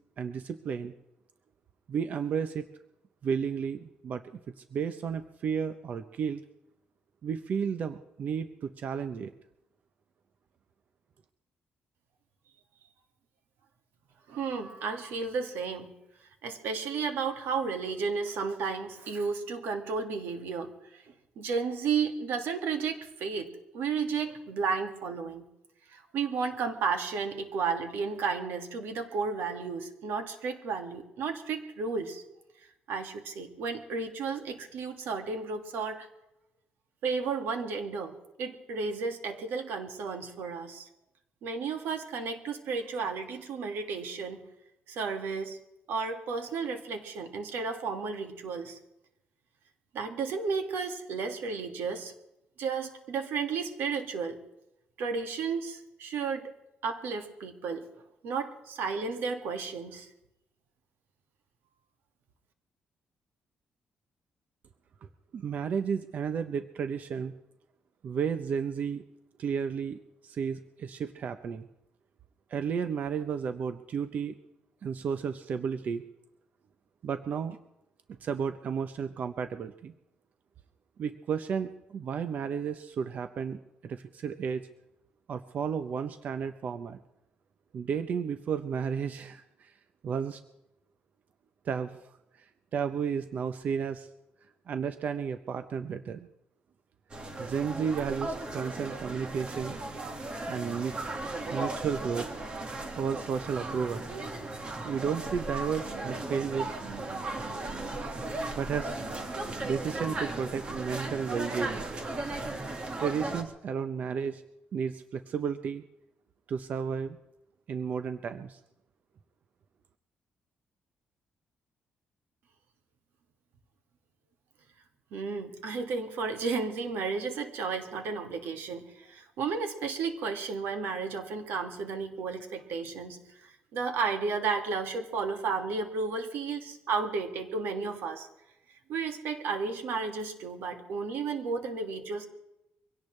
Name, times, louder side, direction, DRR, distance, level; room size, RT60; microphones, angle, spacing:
voice 1, 0.2-0.9 1.9-2.7 3.2-4.2 4.6-6.4 7.2-9.3 65.3-67.3 68.0-69.0 69.4-71.7 72.5-74.4 74.8-76.0 77.0-77.6 78.2-79.9 81.0-84.6 85.3-87.0 87.7-89.7 90.0-90.4 91.6-92.0 92.7-94.1 94.7-96.3 97.4-99.8 100.5-101.0 101.5-102.3 103.0-104.0 104.8-106.7 107.4-109.1 109.6-111.9 113.0-114.4 114.7-115.8 116.5-117.2 117.7-118.6, right 7 dB, 50° right, 10 dB, 0.7 m, -33 dB
voice 2, 14.3-16.0 16.4-21.0 21.4-23.5 23.7-25.5 25.9-32.2 32.9-36.1 37.0-40.9 41.4-44.4 44.9-45.6 45.9-48.8 49.9-52.1 52.6-54.4 55.0-56.5 56.8-57.9 58.2-60.1 125.1-138.3 138.9-142.3, right 5 dB, 90° right, 5 dB, 1.9 m, -33 dB
sound 1, 97.1-113.4, right 2 dB, 30° right, 1.7 m, -36 dB
24.0 x 17.0 x 3.3 m, 0.88 s
cardioid pair, 160°, 4 cm